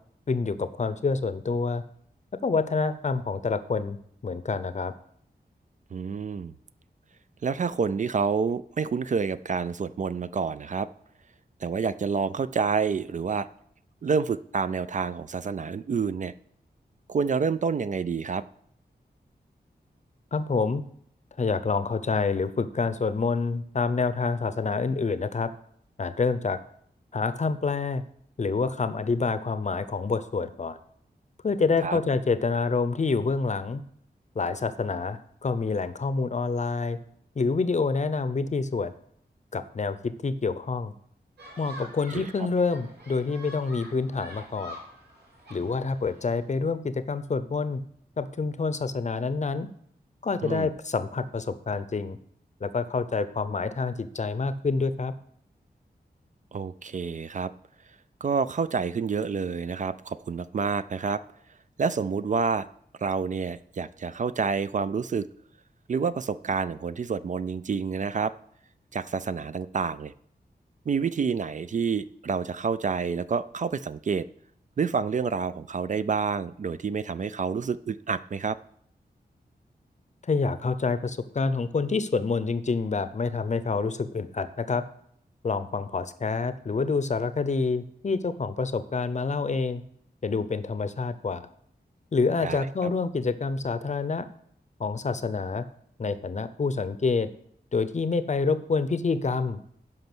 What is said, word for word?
ขึ้นอยู่กับความเชื่อส่วนตัวแล้วก็วัฒนธรรมของแต่ละคนเหมือนกันนะครับ อืมแล้วถ้าคนที่เขาไม่คุ้นเคยกับการสวดมนต์มาก่อนนะครับแต่ว่าอยากจะลองเข้าใจหรือว่าเริ่มฝึกตามแนวทางของศาสนาอื่นๆเนี่ยควรจะเริ่มต้นยังไงดีครับครับผมถ้าอยากลองเข้าใจหรือฝึกการสวดมนต์ตามแนวทางศาสนาอื่นๆนะครับอาจเริ่มจากหาคำแปลหรือว่าคำอธิบายความหมายของบทสวดก่อนเพื่อจะได้เข้าใจครับเจตนารมณ์ที่อยู่เบื้องหลังหลายศาสนาก็มีแหล่งข้อมูลออนไลน์หรือวิดีโอแนะนำวิธีสวดกับแนวคิดที่เกี่ยวข้องเหมาะกับคนโอเคที่ครับ เพิ่งเริ่มโดยที่ไม่ต้องมีพื้นฐานมาก่อนหรือว่าถ้าเปิดใจไปร่วมกิจกรรมสวดมนต์กับชุมชนศาสนานั้นๆ ก็จะได้อืมสัมผัสประสบการณ์จริง แล้วก็เข้าใจความหมายทางจิตใจมากขึ้นด้วยครับ โอเคครับก็เข้าใจขึ้นเยอะเลยนะครับขอบคุณมากๆนะครับและสมมุติว่าเราเนี่ยอยากจะเข้าใจความรู้สึกหรือว่าประสบการณ์ของคนที่สวดมนต์จริงๆนะครับจากศาสนาต่างๆเนี่ยมีวิธีไหนที่เราจะเข้าใจแล้วก็เข้าไปสังเกตหรือฟังเรื่องราวของเขาได้บ้างโดยที่ไม่ทำให้เขารู้สึกอึดอัดไหมครับถ้าอยากเข้าใจประสบการณ์ของคนที่สวดมนต์จริงๆแบบไม่ทำให้เขารู้สึกอึดอัดนะครับลองฟังพอดแคสต์หรือว่าดูสารคดีที่เจ้าของประสบการณ์มาเล่าเองจะดูเป็นธรรมชาติกว่าหรืออาจได้จะคเข้ารับร่วมกิจกรรมสาธารณะของศาสนาในฐานะผู้สังเกตโดยที่ไม่ไปรบกวนพิธีกรรม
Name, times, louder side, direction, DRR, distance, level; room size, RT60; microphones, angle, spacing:
voice 1, 0.3-1.8 2.4-4.0 4.2-4.9 20.3-20.8 21.4-25.5 26.0-26.6 27.1-28.0 28.4-30.8 31.4-33.8 34.4-37.0 37.4-38.9 39.5-40.9 41.6-44.8 45.5-47.8 48.2-49.7 50.2-52.2 52.6-55.1 80.3-84.8 85.4-89.8 90.2-91.5 92.1-94.3 94.8-95.6 96.0-97.3 97.7-99.6, left 4 dB, 45° left, 13 dB, 0.6 m, -27 dB
voice 2, 5.9-6.5 7.4-10.9 11.6-13.5 14.0-16.3 17.1-18.4 31.8-32.0 42.1-42.5 50.4-50.7 56.5-57.5 58.2-61.2 61.8-62.7 63.0-65.3 65.9-68.3 68.9-70.1 70.9-74.3 74.8-78.6 92.4-92.7, right 5 dB, 50° right, 14 dB, 0.4 m, -28 dB
sound 1, 41.4-46.4, equal, 75° right, 2.7 m, -46 dB
10.5 x 5.5 x 6.1 m, 0.67 s
wide cardioid pair, 115°, 17 cm